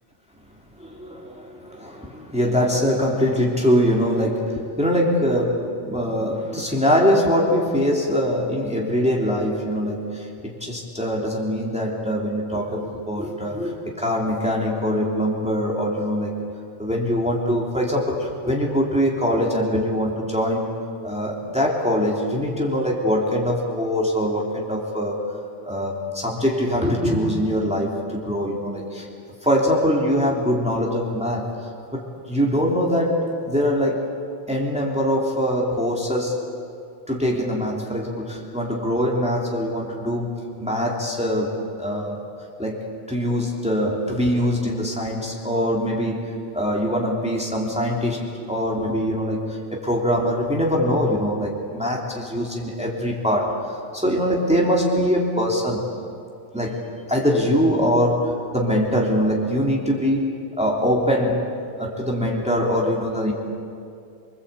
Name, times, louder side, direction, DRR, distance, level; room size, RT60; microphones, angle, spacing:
voice 1, 0.8-16.3 16.8-25.2 25.6-29.1 29.4-31.5 31.9-34.1 34.5-36.4 37.1-40.3 40.6-42.2 42.6-55.9 56.5-61.5 61.8-63.3, equal, 5° right, -2 dB, 3.2 m, -23 dB
25.5 x 24.5 x 8.4 m, 2.5 s
omnidirectional pair, 1.2 m